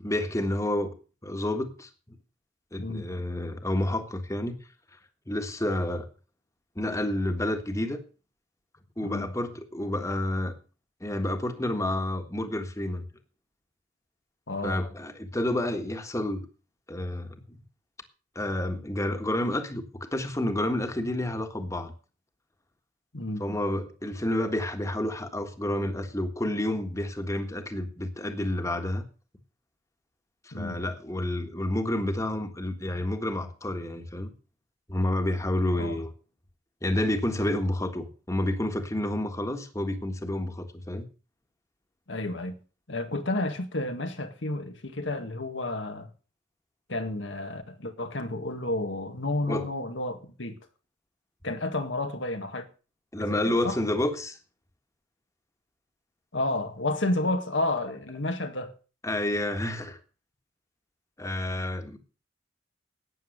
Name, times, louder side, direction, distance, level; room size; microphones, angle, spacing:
voice 1, 0.0-0.9 1.2-1.9 2.7-4.6 5.3-6.1 6.7-8.0 9.0-10.5 11.0-13.0 14.6-16.5 16.9-17.6 18.3-19.8 20.1-21.9 23.4-29.0 30.4-34.3 34.9-36.1 36.8-41.0 49.5-49.7 53.1-54.4 59.0-60.0 61.2-62.0, left 1 dB, 15° left, 1.5 m, -29 dB
voice 2, 2.8-3.1 9.0-9.3 14.5-14.8 23.1-23.6 30.5-30.8 35.7-36.0 42.1-42.6 42.9-46.1 46.9-50.6 51.4-52.7 53.3-53.8 56.3-58.7, left 2 dB, 85° left, 1.9 m, -31 dB
12.0 x 9.3 x 6.5 m
head